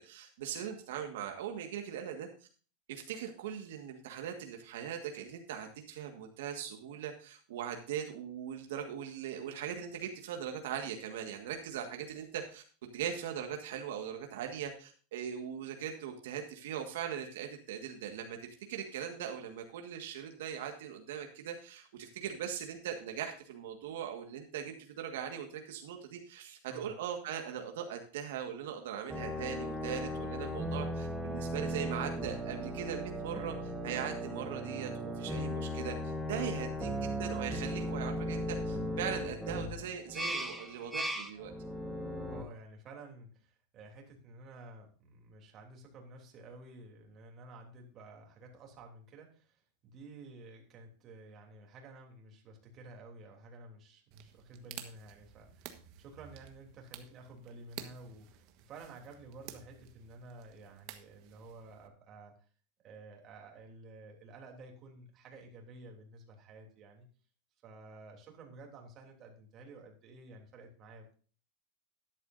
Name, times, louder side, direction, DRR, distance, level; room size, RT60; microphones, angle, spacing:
voice 1, 0.0-2.3 2.9-12.6 12.9-18.4 18.7-41.5, right 8 dB, 80° right, 4 dB, 1.6 m, -40 dB
sound 1, 29.1-42.4, equal, 5° right, 1.3 m, -37 dB
voice 2, 42.3-62.3 62.8-67.1 67.6-71.1, right 2 dB, 35° right, 1 dB, 3.1 m, -52 dB
sound 2, 54.1-61.9, right 11 dB, 50° right, 1.3 m, -52 dB
12.5 x 11.0 x 2.6 m, 0.39 s
supercardioid pair, 150°, 0 cm